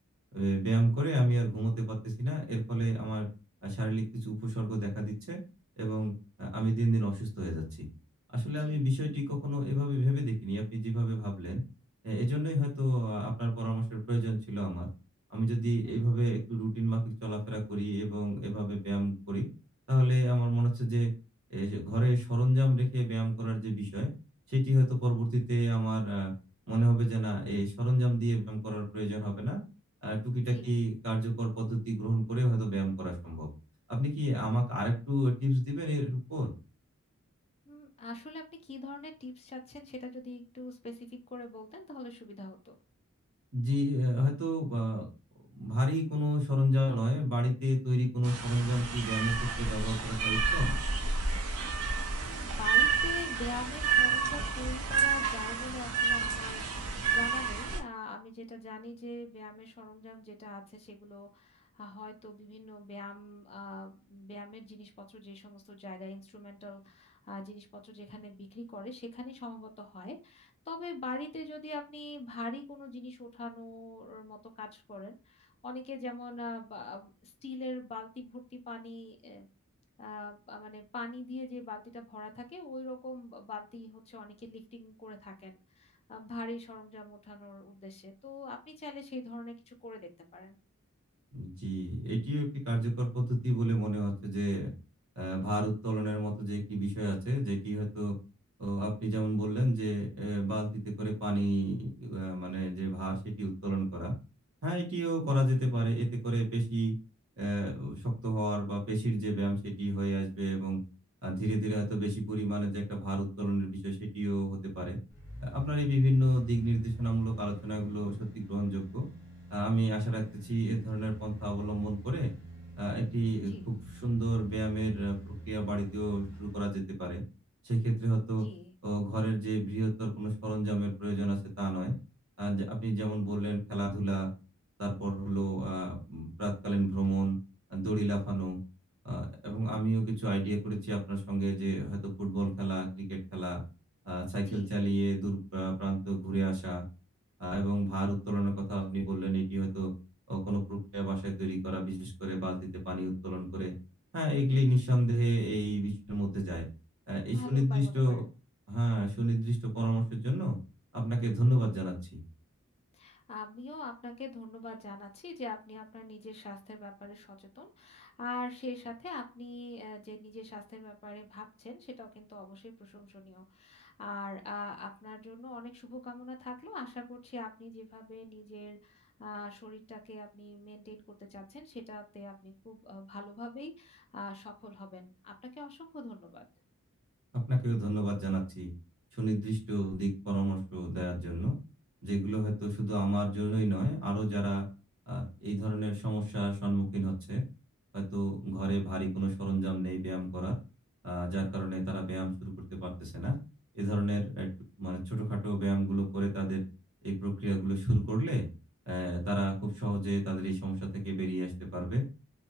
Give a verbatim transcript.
এ ব্যায়াম করে আমি আর ঘুমোতে পারতেছি না। এর ফলে আমার আ শারীরিক কিছু উপসর্গ দেখা দিচ্ছে এবং আ আমি দিন, দিন অসুস্থ হয়ে যাচ্ছি। আসলে আমি বিষয়টি কখনো এভাবে ভেবে দেখিনি। আপনি যেভাবে ভাবলেন, এ এজন্যই হয়তো আ আপনার পরামর্শের প্রয়োজন ছিল আমার। আমি যদি এভাবে একটু রুটিন মাফিক চলাফেরা করি এবং এভাবে ব্যায়াম করি, তাহলে আমার মনে হচ্ছে যে, এ যে ঘরে সরঞ্জাম রেখে ব্যায়াম করার যে বিষয়, সেটি হয়তো পরবর্তীতে আমার আ মনে হবে যে না, এই সরঞ্জাম দিয়ে ব্যায়াম করার প্রয়োজন হবে না। আ জি। টুকিটাকি কার্যকর পদ্ধতি গ্রহণ করে হয়তো ব্যায়াম করা সম্ভব। আপনি কি আমাকে আরেকটু টিপস দিবেন এর উপর? উম আসলে আপনি কি ধরনের টিপস চাচ্ছেন সেটা যদি একটু স্পেসিফিক করে বলতেন তাহলে সুবিধা হতো। জি, আ হয়তো বা ভারী কোনো সরঞ্জাম নয়, বাড়িতে তৈরি কোনো সরঞ্জাম কি ব্যায়ামের ক্ষেত্রে ব্যবহার করাটা উত্তম? বাড়িতে ব্যায়ামের সরঞ্জাম তৈরি করা যায় বলে আসলে আমার জানা নেই। আ আমি যেটা জানি যে ব্যায়ামের সরঞ্জাম যেটা আছে সেগুলো আ হয়তো বিভিন্ন ব্যায়াম আ ব্যায়ামের জিনিসপত্র যে সমস্ত জায়গায় ইন্সট্রুমেন্টাল আ জিনিসপত্র যেখানে বিক্রি করে সেখানেই সম্ভবত হয়। তবে বাড়িতে যদি আপনি ভারী কোনো জিনিস ওঠানোর মতো কাজ করেন, অনেকে যেমন আ বা স্টিলের বালতি ভর্তি পানি এ আ আ মানে পানি দিয়ে যে বালতিটা ভরা থাকে ঐরকম বা বালতি হচ্ছে অনেকে লিফটিং করে থাকেন। আ ভারী সরঞ্জাম ওঠানোর উদ্দেশ্যে। তো আপনি চাইলে সেই ধরনের কিছু করে দেখতে পারেন। জি, এটিও একটি কার্যকর পদ্ধতি বলে মনে হচ্ছে যে, আ ভার উত্তোলনের মতো যে একটি বিষয় আছে, যেটি হয়তো ও আপনি যেমন বললেন যে, এ বালতিতে করে পানি আ মানে যে ভার সেটি উত্তোলন করা। হ্যাঁ, এটিও করা যেতে পারে। এতে করে পেশি অ্যা শক্ত হওয়ার বা পেশির যে ব্যায়াম সেটি হয়ে আসবে এবং আ ধীরে, ধীরে হয়তো বেশি পরিমাণে যে একটা ভার উত্তোলনের বিষয় সেটিও হতে পারে। আ আপনার এই বিভিন্ন দিক নির্দেশনামূলক আলোচনাগুলো সত্যি গ্রহণযোগ্য। আ আমি আশা রাখতেছি এ ধরনের পন্থা অবলম্বন করে আ একটি জি, খুব সুন্দর ব্যায়ামের আ প্রক্রিয়া বাড়িতেও শুরু করা যেতে পারে। সেক্ষেত্রে হয়তো জি, ও ঘরের যে বৃহত্তর কোনো সরঞ্জামের প্রয়োজন আছে তা নয়। আ যে আপনি যেমন বললেন খেলাধুলা, তারপর হলো আ উম প্রাতকালীন ভ্রমণ, আ দড়ি লাফানো, আ এবং আমিও কিছু আইডিয়া করেছি আপনার সঙ্গে যে হয়তো ফুটবল খেলা, ক্রিকেট খেলা, আ জি, সাইকেল চালিয়ে দূর প্রা প্রান্ত ঘুরে আসা। আ এবং ভার উত্তোলনের কথা আপনি বললেন, এটি হয়তো ও কোনো প্রক্রিয়া বাসায় তৈরি করা, বিশেষ করে বালতিতে পানি উত্তোলন করে। হ্যাঁ, এগুলি হুম, নিঃসন্দেহে এই বিষয়ের মধ্যে যায়। আ এই ভালো উপায় সুনির্দিষ্ট হতে পারে। হ্যাঁ, সুনির্দিষ্ট পরামর্শের জন্য আপনাকে ধন্যবাদ জানাচ্ছি। আমিও আপনাকে ধন্যবাদ জানাচ্ছি যে আপনি আপনার নিজের স্বাস্থ্যের ব্যাপারে সচেতন। আর সেই সাথে আপনি অ্যা যে নিজের স্বাস্থ্যের ব্যাপারে ভাবছেন সেটাও কিন্তু অবশ্যই প্রশংসনীয়। আর আ আপনার জন্য অনেক শুভকামনা থাকলো। আশা করছি আপনি যেভাবে নিজের আ শরীরটাকে আপনি মেইনটেইন করতে চাচ্ছেন সেটাতে আপনি খুব আ ভালোভাবেই আ সফল হবেন। আপনাকে অসংখ্য ধন্যবাদ। আপনাকেও ধন্যবাদ জানাচ্ছি সুনির্দিষ্ট দিক পরামর্শ দেওয়ার জন্য। যেগুলো হয়তো শুধু আমার জন্যই নয়, আরো যারা আ এই ধরনের সমস্যার সম্মুখীন হচ্ছে, হয়তো ঘরে ভারী কোনো সরঞ্জাম নেই ব্যায়াম করার। আ যার কারণে তারা ব্যায়াম শুরু করতে পারতেছে না। এ ধরনের এক মানে ছোটখাটো ব্যায়ামগুলো করে তাদের এই প্রক্রিয়াগুলো শুরু করলে অ্যা তারা খুব সহজে তাদের এই সমস্যা থেকে বেরিয়ে আসতে পারবে।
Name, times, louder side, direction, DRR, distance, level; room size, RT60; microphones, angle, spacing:
voice 1, 0.3-3.3 3.6-5.4 5.8-7.9 8.3-11.6 12.0-14.9 15.3-19.5 19.9-21.1 21.5-24.1 24.5-26.3 26.7-29.6 30.0-33.5 33.9-36.5 43.5-45.1 45.5-50.7 91.3-94.7 95.2-98.2 98.6-104.1 104.6-106.9 107.4-110.8 111.2-115.0 115.4-119.1 119.5-122.3 122.8-127.2 127.6-128.5 128.8-131.9 132.4-134.3 134.8-137.4 137.7-138.6 139.0-143.6 144.0-146.8 147.4-149.9 150.3-153.7 154.1-156.7 157.1-158.2 158.7-160.6 160.9-162.2 187.3-188.7 189.2-191.6 192.0-194.6 195.1-197.4 197.9-200.6 201.0-203.4 203.7-204.5 204.8-206.6 207.0-208.5 208.9-212.0, right 1 dB, 70° right, -1 dB, 1.2 m, -31 dB
voice 2, 37.7-42.8 52.1-79.5 80.0-90.6 123.5-123.6 128.3-128.7 144.5-144.7 154.5-154.8 157.3-158.3 162.9-186.4, left 2 dB, 30° left, 4 dB, 0.4 m, -43 dB
sound 1, 48.2-57.8, right 5 dB, 90° right, 0.5 m, -30 dB
sound 2, 115.1-126.7 127.1-127.2, right 2 dB, 10° right, 1.2 m, -46 dB
2.5 x 2.3 x 2.8 m, 0.31 s
head